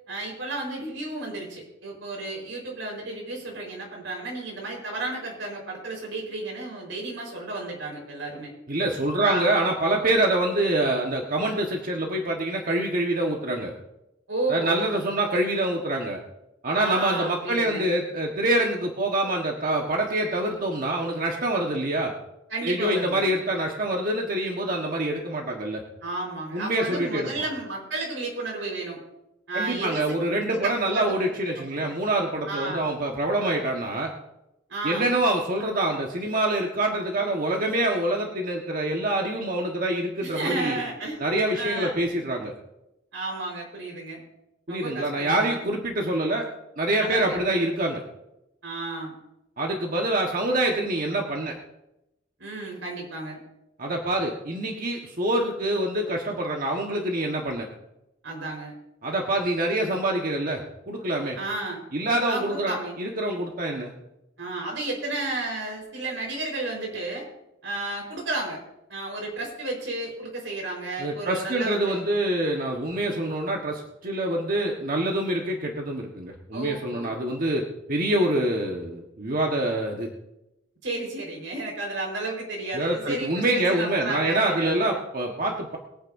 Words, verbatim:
அ இப்பலாம் வந்து ரிவ்யூவும் வந்துருச்சு. இப்போ ஒரு YouTubeல வந்துட்டு ரிவ்யூ சொல்றவங்க என்ன பண்றாங்கன்னா, நீங்க இந்த மாரி தவறான கருத்த அங்க படத்துல சொல்லியிருக்கிறீங்கன்னு தைரியமா சொல்ல வந்துட்டாங்க இப்ப எல்லாருமே. இல்ல சொல்றாங்க. ஆ. ஆனா பல பேர் அத வந்து அந்த கமெண்ட் செக்ஷன்ல போய் பார்த்தீங்கன்னா, கழுவி கழுவி தான் ஊத்துறாங்க. அ ஓஹோ! நல்லத சொன்னா கழுவி தான் ஊத்துறாங்க. ஆனா ஆ நம்ம அந்த மக்களே புரியுதுங்க. வந்து அ திரையரங்குக்கு போகாம அந்த த படத்தையே தவிர்த்தோம்னா, அவனுக்கு நஷ்டம் வருது இல்லையா? கண்டிப்பா ஐயோ! இந்த வருதுங்க. மாரி எடுத்தா நஷ்டம் வருதுன்னு தெரியும்போது அந்த மாரி எடுக்க மாட்டாங்கல்ல. ஆமாங்க. அப்ப உண்மைய வந்து சொல்லிட்டு முதல்ல எடுப்பான். மக்களுக்கு விழிப்புணர்வு வேணும். ஆ கண்டிப்பாங்க. எது ஒரு ரெண்டு சரி, படம் தப்பு நல்லா ஓடிடுச்சுன்னு வச்சுக்கங்களேன். மூணாவது ஆ. படத்துல வந்து அவன் ப பிரபலமாயிட்டான்னா, ஆ. என்னென்னவோ அவன் சொல்றது தான் அந்த சினிமால இருக்கான்றதுக்காக உலகமே உலகத்தில் இருக்கிற எல்லா அறிவும் அவனுக்கு தான் இருக்குன்ற மாரி நெறைய விஷயங்கள ஆ. பேசிடுறாங்க. ஆமாங்க. புரியுதுங்க. ரொம்ப புரியுதுங்களா? நான் கஷ்டங்க. யாரையும் குறிப்பிட்டு சொல்லல. நெறைய பேர் அதாங்க. அப்படிதான் இருக்காங்க. ஆ. அதுக்கு பதிலா சமுதாயத்துக்கு நீ என்ன பண்ண? ம். கண்டிப்பாங்க. அத பாரு. இன்னைக்கு சோறுக்கு வந்து கஷ்டப்படுறாங்க. அவங்களுக்கு நீ என்ன பண்ண? அதாங்க. அத பாரு. நீ நெறைய சம்பாதிக்கிறல்ல. குடுக்கலாமே. ஆ. ஆ இல்லாதவன் குடுக்குறான். குடுக்கலாமே. இருக்கிறவன் குடுத்தா என்ன? ஆ அதுவும் எத்தன சில நடிகர்கள் வந்துட்டு, ஆ குடுக்குறாங்க. அ ஒரு ட்ரஸ்ட் வச்சு குடுக்க செய்றாங்க. இந்த ஒரு நல்ல ட்ரஸ்ட்ன்றது ஒரு வந்து நான் உண்மைய சொல்லணும்னா, ட்ரஸ்ட்ல வந்து நல்லதும் இருக்கு, கெட்டதும் இருக்குங்க. உண்மைய ஓஹோ! சொல்லணும்னா. அது வந்து பெரிய ஒரு விவாத இது. சரி, சரிங்க. எனக்கு அதுல அந்த அளவுக்கு தெரியாதுங்க. விவாதத்திற்கு சரி உண்மைங்க, கொஞ்சம் உண்ம. நடத்துறாங்க. நான் ஏன்னா அதுலலாம் ப பார்த்து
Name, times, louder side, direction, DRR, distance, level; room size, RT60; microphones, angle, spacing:
voice 1, 0.1-8.5 9.2-9.5 14.3-15.0 16.7-17.9 22.5-23.3 26.0-29.0 29.5-30.1 30.5-31.1 31.5-31.9 32.5-32.9 34.7-35.2 40.2-41.2 41.5-42.0 43.1-44.2 44.7-45.6 47.0-47.4 48.6-49.1 52.4-53.4 58.2-58.7 61.4-61.8 62.3-62.9 64.4-67.3 67.6-68.6 68.9-72.0 76.5-77.1 80.8-84.7, right 2 dB, 90° right, -1 dB, 4.5 m, -32 dB
voice 2, 8.7-13.7 14.5-16.2 16.6-22.1 22.6-25.8 26.5-27.3 29.5-34.1 34.8-40.8 41.2-42.5 44.7-46.5 46.8-48.0 49.6-51.5 53.8-57.7 59.0-61.4 61.9-63.9 71.0-77.6 77.9-80.1 82.7-85.8, right 1 dB, 50° right, 0 dB, 1.4 m, -26 dB
22.5 x 8.9 x 2.7 m, 0.87 s
head